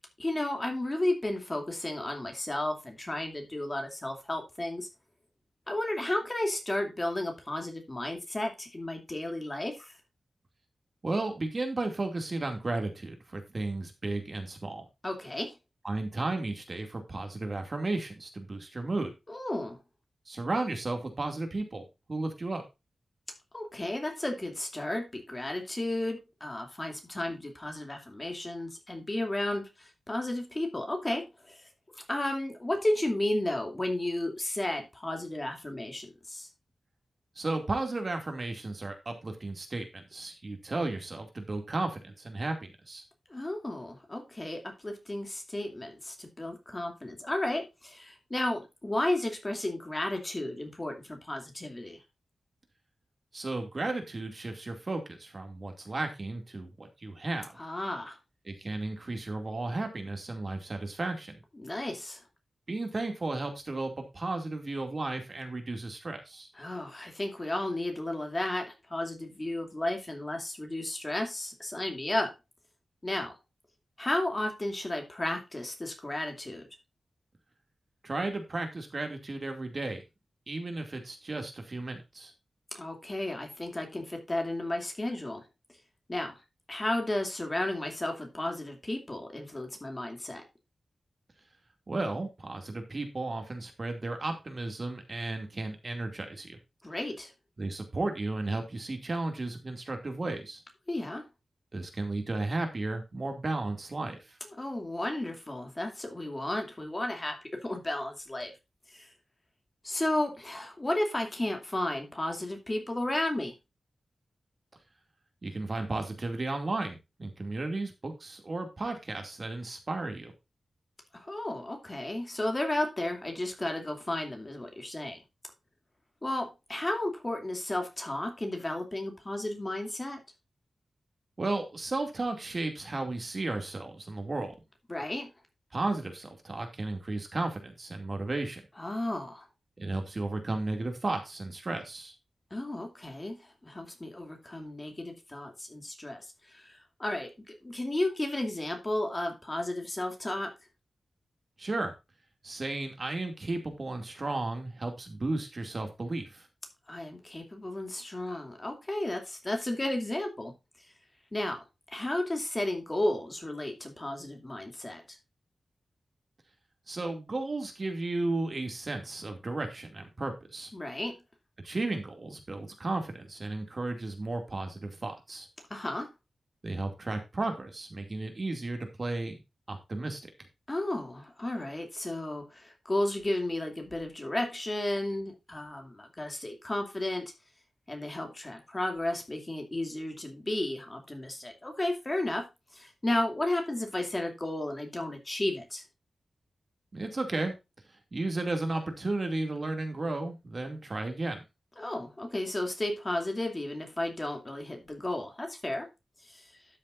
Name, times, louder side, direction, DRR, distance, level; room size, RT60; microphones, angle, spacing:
voice 1, 0.2-4.9 5.7-10.0 15.0-15.5 19.3-19.8 23.5-31.6 31.9-36.5 43.3-52.0 57.6-58.2 61.6-62.2 66.6-68.6 68.9-72.3 73.0-73.4 74.0-76.7 82.7-85.4 86.1-86.4 86.7-90.4 96.8-97.3 100.9-101.2 104.5-108.5 108.9-109.1 109.8-113.5 121.1-125.2 126.2-130.2 134.9-135.3 138.8-139.5 142.5-150.5 156.9-160.5 161.3-161.6 161.9-165.2 170.7-171.1 175.7-176.1 180.7-187.2 187.9-192.4 192.7-195.8 201.8-205.9 206.2-206.5, left 1 dB, 20° left, 4 dB, 2.6 m, -33 dB
voice 2, 11.0-14.9 15.8-19.1 20.3-22.6 37.4-43.0 53.3-57.5 58.4-61.3 62.7-66.5 78.0-80.0 80.5-82.3 91.9-96.6 97.6-100.6 101.7-104.4 115.4-120.3 131.4-134.5 135.7-138.6 139.8-142.1 151.6-151.9 152.4-156.5 166.9-170.7 171.6-175.5 176.6-179.4 179.7-180.3 196.9-197.5 198.1-201.4, right 2 dB, 40° right, 5 dB, 2.3 m, -34 dB
12.5 x 7.3 x 2.5 m, 0.24 s
wide cardioid pair, 120°, 0 cm